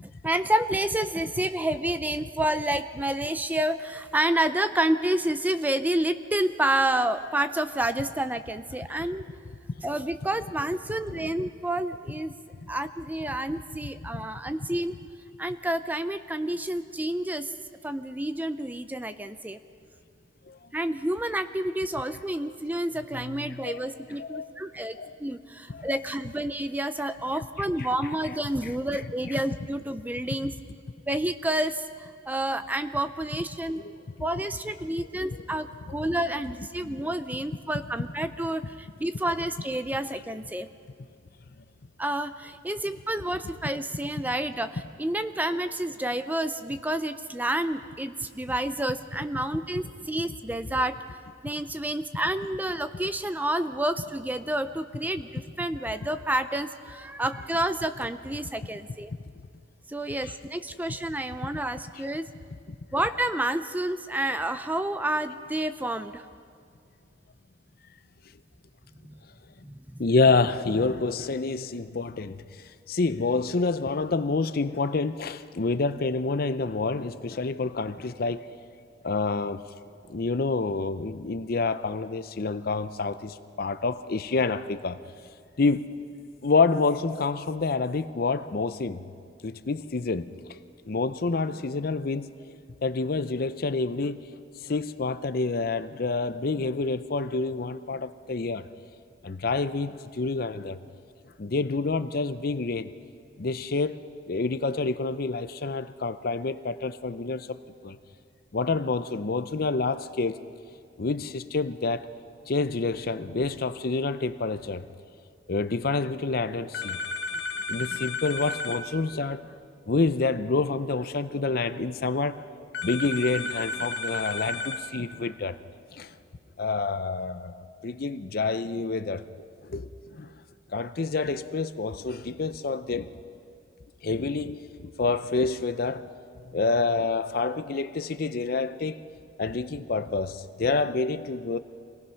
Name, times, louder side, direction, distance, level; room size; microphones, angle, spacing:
voice 1, 0.0-9.2 9.8-12.3 12.7-15.0 15.4-17.5 17.8-19.6 20.7-30.5 31.1-33.8 34.2-40.7 42.0-51.0 51.4-59.1 59.9-62.3 62.9-66.3 69.0-69.1 69.6-70.0, right 1 dB, 10° right, 0.5 m, -29 dB
voice 2, 23.1-23.8 24.2-24.5 25.0-25.2 25.7-25.9 33.8-33.9 35.0-35.4 36.8-37.0 60.2-60.3 70.0-72.4 72.9-78.4 79.0-79.6 80.1-85.0 85.6-85.9 86.4-89.0 89.4-90.3 90.9-92.3 92.8-94.2 94.6-98.7 99.2-100.8 101.4-102.9 103.4-104.0 104.3-107.6 107.8-108.0 108.5-110.4 111.0-112.0 112.5-114.8 115.5-117.0 117.7-119.5 119.9-122.4 122.8-125.6 125.9-126.1 126.6-129.2 129.7-130.3 130.7-133.1 134.0-136.0 136.5-139.0 139.4-141.6, left 3 dB, 50° left, 0.6 m, -28 dB
sound 1, 116.7-118.8 122.7-124.8, left 3 dB, 65° left, 1.4 m, -32 dB
26.5 x 18.5 x 5.7 m
head